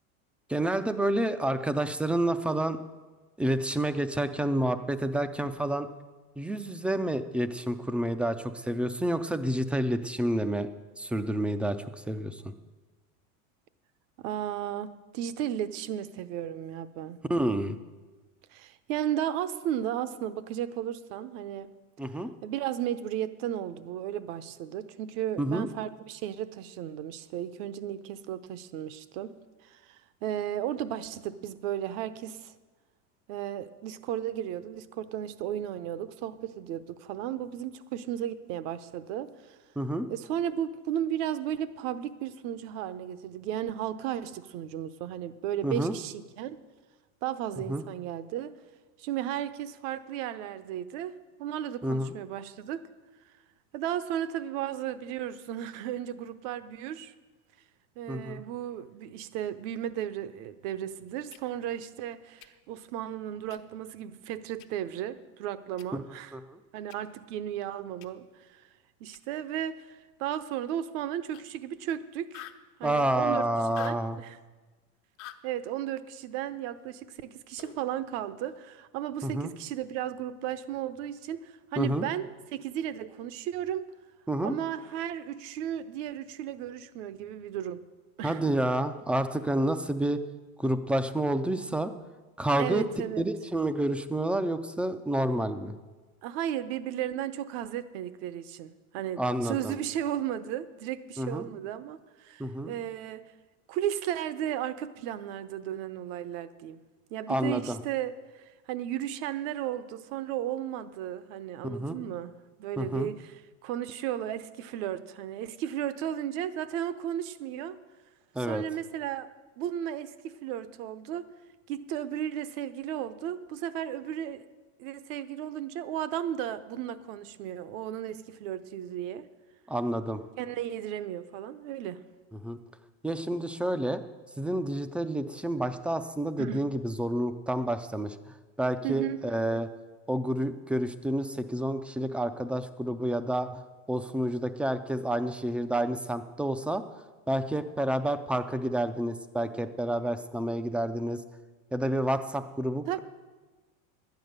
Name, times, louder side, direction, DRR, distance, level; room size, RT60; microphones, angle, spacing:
voice 1, 0.5-2.8 3.4-5.9 6.4-10.7 11.0-11.8 12.1-12.4 17.3-17.8 22.0-22.3 25.4-25.7 39.8-40.1 45.6-45.9 47.7-47.8 51.8-52.1 58.1-58.4 66.3-66.6 72.8-74.2 79.2-79.5 81.8-82.1 84.3-84.5 88.2-90.2 90.6-91.9 92.4-92.8 93.2-95.7 99.2-99.7 101.2-101.4 102.4-102.7 107.3-107.8 111.6-112.0 112.8-113.1 118.4-118.6 129.7-130.2 132.4-132.6 133.0-134.0 134.4-138.2 138.6-139.7 140.1-143.6 143.9-146.8 147.3-151.2 151.7-153.0, right 1 dB, 5° right, 9 dB, 0.3 m, -29 dB
voice 2, 14.2-17.2 18.5-21.7 22.4-29.3 29.6-32.5 33.3-39.6 40.1-46.6 47.2-48.5 49.0-51.1 51.4-52.8 53.7-57.1 58.0-66.3 66.7-68.6 69.0-72.5 72.8-74.4 75.4-83.9 84.4-87.8 88.2-88.4 92.6-93.3 96.2-103.3 103.7-106.8 107.1-112.3 112.6-117.8 118.4-119.3 119.6-121.2 121.7-124.4 124.8-129.3 130.4-132.0 136.4-136.6 138.8-139.2 139.5-139.6 152.9-153.0, right 11 dB, 60° right, 13 dB, 0.9 m, -34 dB
sound 1, 61.3-61.4 62.4-62.5 63.5-63.6 64.6-64.7 65.8-65.9 66.9-67.0 68.0-68.1 69.1-69.2 71.3-71.4 71.8-71.9 72.1-72.6 73.6-74.0 75.2-75.4 77.6-77.9, left 14 dB, 70° left, 1.1 m, -45 dB
12.0 x 9.5 x 6.6 m, 1.3 s
supercardioid pair, 110°, 42 cm